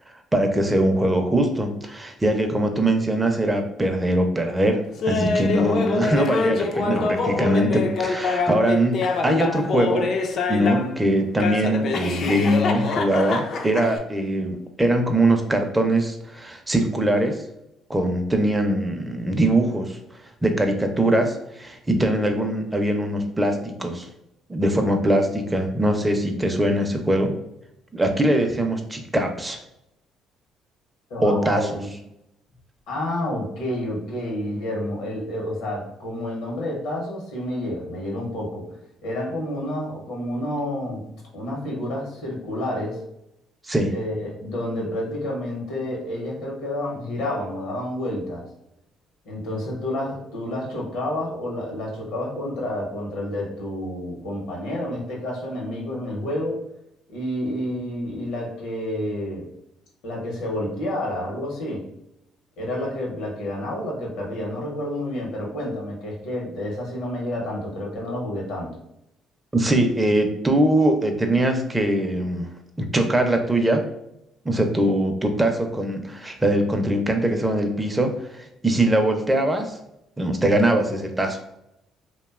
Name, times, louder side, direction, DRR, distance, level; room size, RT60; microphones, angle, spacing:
voice 1, 0.3-10.1 10.5-17.4 17.9-20.0 20.4-24.1 24.5-27.4 27.9-29.6 31.2-31.7 43.6-43.9 69.5-72.5 72.8-73.8 74.5-79.8 80.2-81.4, right 1 dB, 15° right, 5 dB, 0.4 m, -22 dB
Laughter, 5.0-11.0 11.4-14.0, left 4 dB, 60° left, 0.3 m, -25 dB
voice 2, 31.1-31.9 32.9-43.0 43.9-48.5 49.2-56.6 57.1-59.5 60.0-61.9 62.6-68.8, left 1 dB, 80° left, -1 dB, 0.8 m, -29 dB
2.6 x 2.1 x 2.3 m, 0.82 s
cardioid pair, 85°, 0 cm